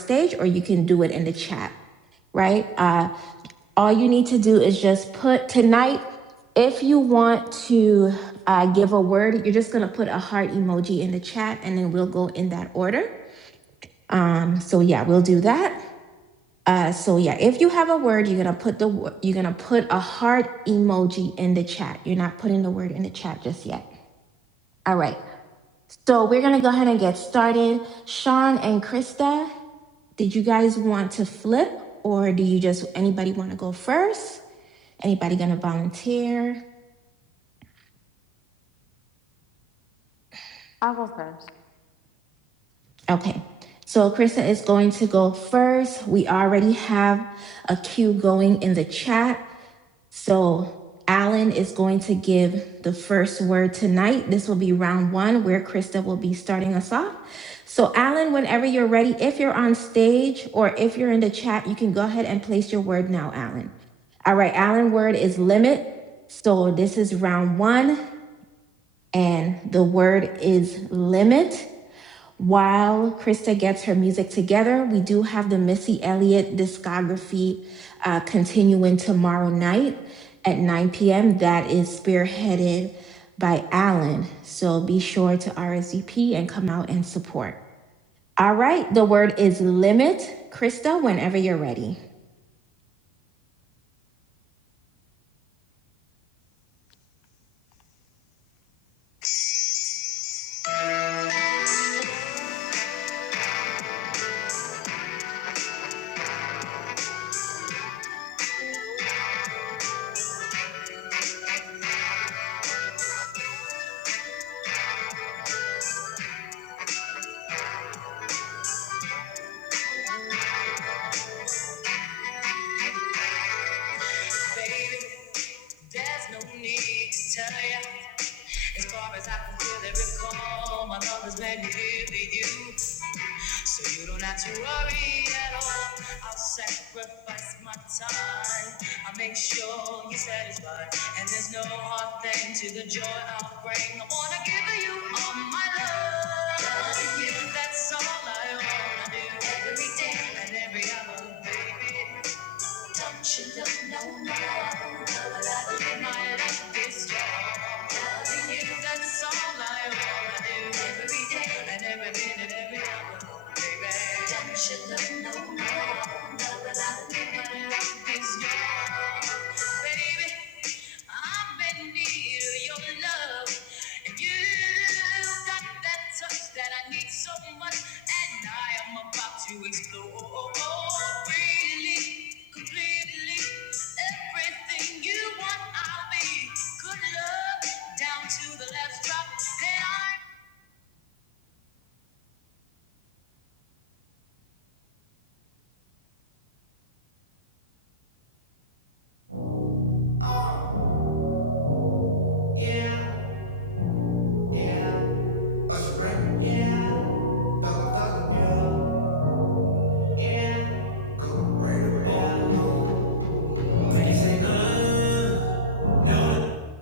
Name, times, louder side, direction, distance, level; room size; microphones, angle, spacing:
voice 1, 0.0-1.8 2.3-3.3 3.8-6.0 6.6-13.5 14.1-15.9 16.7-23.8 24.8-25.4 26.1-29.6 30.2-31.7 32.0-34.4 35.0-36.6 40.3-40.7 43.1-43.4 43.9-49.4 50.1-50.7 51.1-63.7 64.2-65.8 66.3-68.1 69.1-71.7 71.9-87.6 88.4-92.0, right 6 dB, 20° right, 0.8 m, -21 dB
voice 2, 40.8-41.5 99.2-190.2, left 15 dB, 40° left, 1.5 m, -31 dB
sound 1, 128.5-128.8 129.3-129.6 129.9-130.2 130.6-130.9 131.3-131.5 132.0-132.2 132.7-133.0 133.4-133.6 134.1-134.4 134.7-135.1 135.4-135.7 136.1-136.3, right 1 dB, 10° left, 3.9 m, -36 dB
voice 3, 199.3-216.3, equal, 80° right, 7.4 m, -24 dB
20.5 x 17.5 x 9.2 m
figure-of-eight pair, 90°, 0 cm